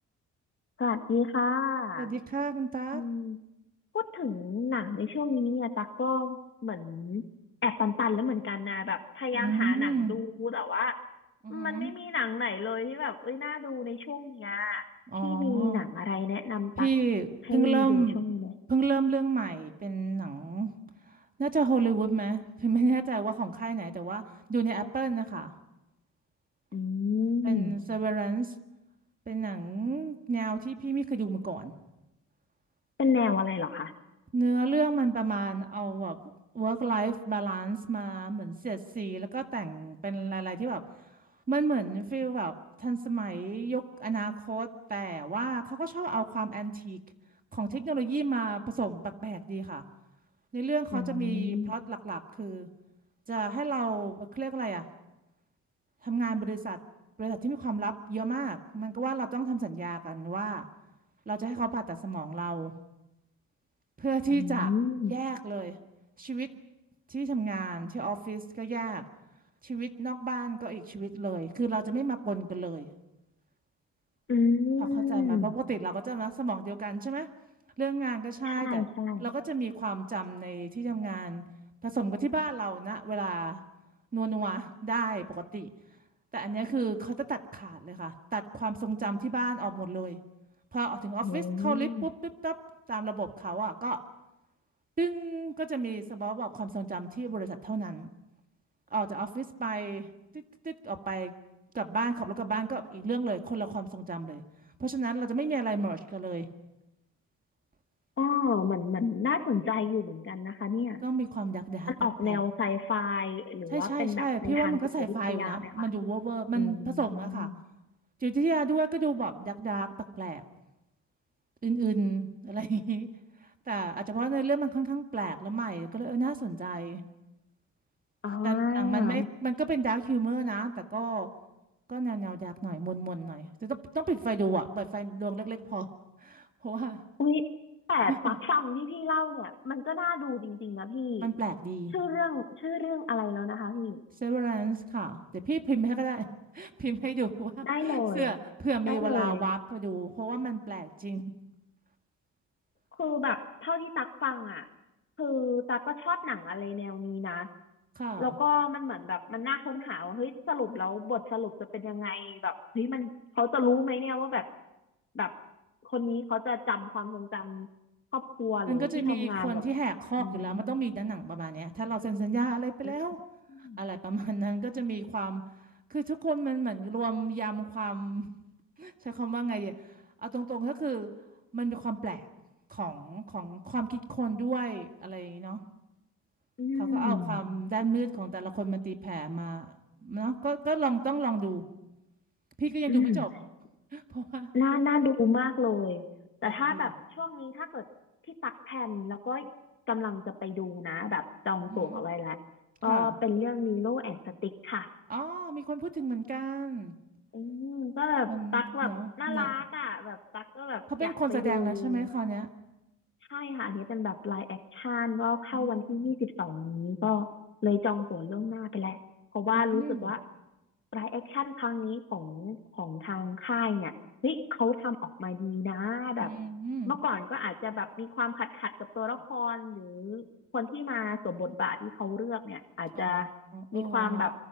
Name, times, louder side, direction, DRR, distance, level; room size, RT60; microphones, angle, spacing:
voice 1, 0.8-2.1 2.9-3.4 3.9-7.2 7.6-11.0 11.5-14.8 15.2-16.9 17.5-18.5 26.7-27.8 33.0-33.9 50.9-51.8 64.3-65.2 74.3-75.5 78.5-79.3 91.2-92.1 108.2-111.0 111.9-114.8 115.2-115.9 116.5-117.6 128.2-129.3 137.2-137.4 137.9-141.3 141.9-144.0 147.6-148.3 148.8-149.5 153.0-154.7 155.2-157.5 158.2-163.1 163.4-164.5 165.2-165.3 165.8-167.7 168.1-169.6 170.2-170.8 172.8-172.9 173.6-173.8 186.6-187.4 192.9-193.2 194.5-196.0 196.4-197.8 198.3-199.5 199.9-202.4 202.8-204.9 207.3-212.1 213.3-217.3 217.6-219.0 219.3-220.2 220.9-223.9 224.2-226.3 226.9-230.2 230.5-233.3 233.7-234.3, left 5 dB, 40° left, 7 dB, 1.8 m, -31 dB
voice 2, 2.0-3.0 9.3-10.2 11.4-11.9 15.1-15.8 16.8-18.2 18.7-20.7 21.1-24.2 24.5-25.5 27.4-28.5 29.3-31.7 33.2-33.3 34.3-36.2 36.5-40.8 41.5-47.0 47.5-49.8 50.5-52.7 53.3-54.8 56.0-56.8 57.2-60.7 61.3-62.7 64.0-64.7 65.1-65.8 66.2-66.5 67.1-69.0 69.6-72.9 74.9-77.3 77.8-78.8 79.2-81.4 81.8-83.6 84.1-85.7 86.3-90.2 90.7-92.5 92.9-94.0 95.0-98.1 98.9-100.1 100.3-101.3 101.7-104.4 104.8-106.5 111.0-111.9 112.2-112.4 113.7-117.5 118.2-119.9 120.2-120.4 121.6-123.1 123.7-127.0 128.4-131.3 131.9-135.9 136.2-137.1 138.1-138.4 141.2-141.9 144.2-146.3 146.5-151.2 158.0-158.4 168.7-173.2 173.8-175.4 175.9-178.3 178.8-179.7 180.2-181.1 181.5-182.2 182.7-185.6 186.8-189.7 190.0-191.6 192.6-193.3 193.9-194.5 196.5-196.9 201.7-202.0 202.8-203.2 205.1-206.9 208.3-209.5 210.9-212.5 215.5-216.0 219.5-220.1 226.2-226.9 232.9-234.3, right 4 dB, 30° right, 6 dB, 1.9 m, -31 dB
25.0 x 24.5 x 6.0 m, 0.94 s
cardioid pair, 90°, 30 cm